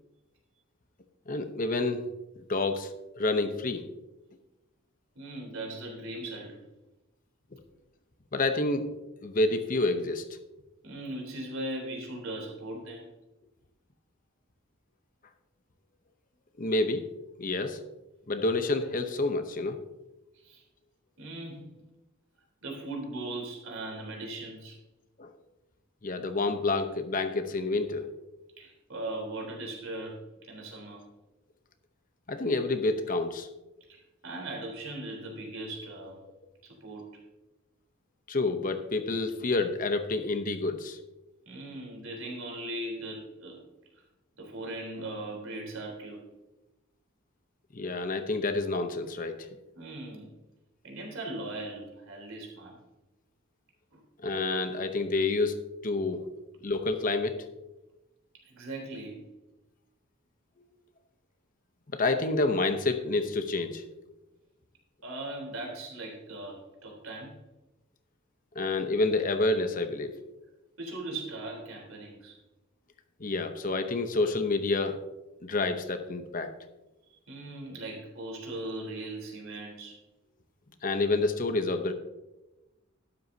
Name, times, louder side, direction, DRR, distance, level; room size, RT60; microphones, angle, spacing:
voice 1, 1.3-2.0 2.5-3.9 8.3-8.9 9.2-10.2 16.6-17.1 17.4-17.8 18.3-19.8 25.2-25.3 26.0-28.1 32.3-33.5 38.3-41.0 47.7-49.5 54.2-55.6 55.8-56.2 56.6-57.4 61.9-63.8 68.5-70.1 73.2-75.0 75.4-76.5 80.8-81.9, left 2 dB, 40° left, 8 dB, 0.8 m, -28 dB
voice 2, 5.2-6.6 10.8-13.1 20.3-20.6 21.2-21.8 22.6-24.8 28.6-31.0 33.9-36.2 36.6-37.2 41.5-43.6 43.9-44.0 44.4-46.2 49.7-50.4 50.8-52.8 53.9-54.0 58.3-59.2 65.0-67.4 70.8-72.4 77.1-80.0, right 2 dB, 75° right, -1 dB, 3.6 m, -39 dB
12.5 x 11.0 x 2.8 m, 1.0 s
head